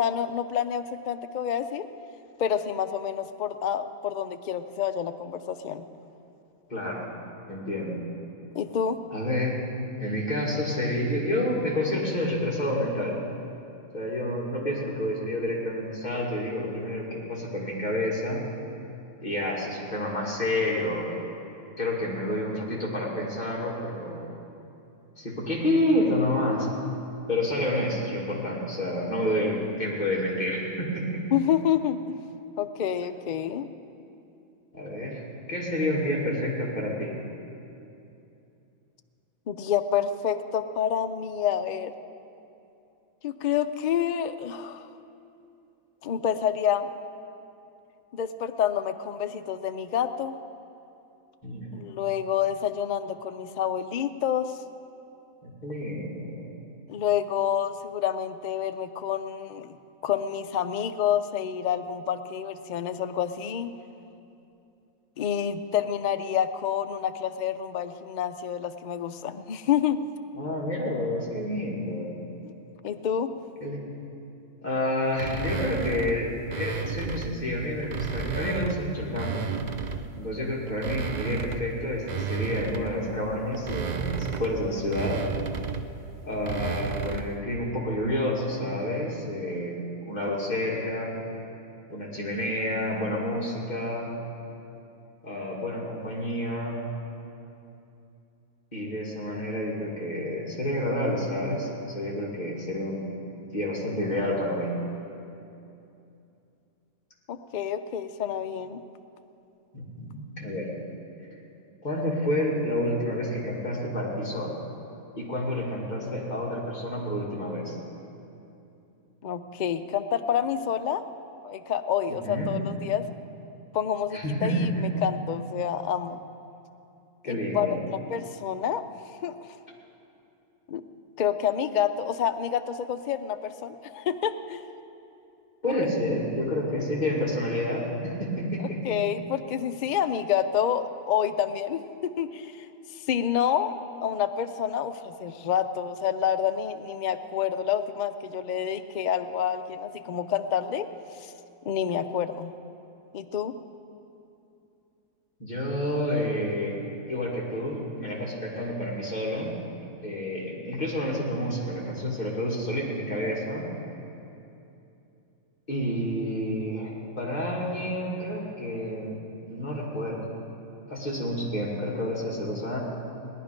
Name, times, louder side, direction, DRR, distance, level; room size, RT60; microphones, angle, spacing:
voice 1, 0.0-1.8 2.4-5.8 8.5-9.0 31.3-32.2 32.6-33.7 39.5-41.9 43.2-44.9 46.0-46.9 48.1-50.4 51.7-54.6 56.9-59.8 60.0-63.7 65.2-70.0 72.4-72.5 72.8-73.3 107.3-108.8 119.2-121.0 121.4-123.0 123.7-126.2 127.2-127.7 127.9-128.8 129.2-129.6 130.7-130.8 131.2-134.6 135.8-135.9 138.8-150.9 151.2-151.3 151.7-152.5 153.1-153.5, left 9 dB, 75° left, 9 dB, 0.4 m, -28 dB
voice 2, 6.7-7.1 7.5-8.0 9.1-9.7 10.0-13.2 13.9-18.4 19.2-21.3 21.8-24.3 25.2-26.7 27.3-31.3 34.7-37.2 51.4-51.7 55.4-56.4 70.4-72.2 73.6-73.9 74.6-79.4 80.1-85.3 86.2-89.8 90.1-91.1 91.9-94.1 95.2-96.8 98.7-103.1 103.5-104.7 109.7-110.7 111.8-114.6 115.2-117.7 122.1-122.5 124.1-125.0 127.2-127.8 135.6-139.0 155.4-156.8 157.1-159.6 160.0-163.7 165.7-169.1 169.5-170.3 170.9-172.8, left 1 dB, 30° left, -4 dB, 2.5 m, -29 dB
sound 1, 75.2-77.4 77.8-80.2 80.7-87.4, right 6 dB, 65° right, 0.4 m, -33 dB
18.5 x 11.0 x 5.1 m, 2.7 s
omnidirectional pair, 1.5 m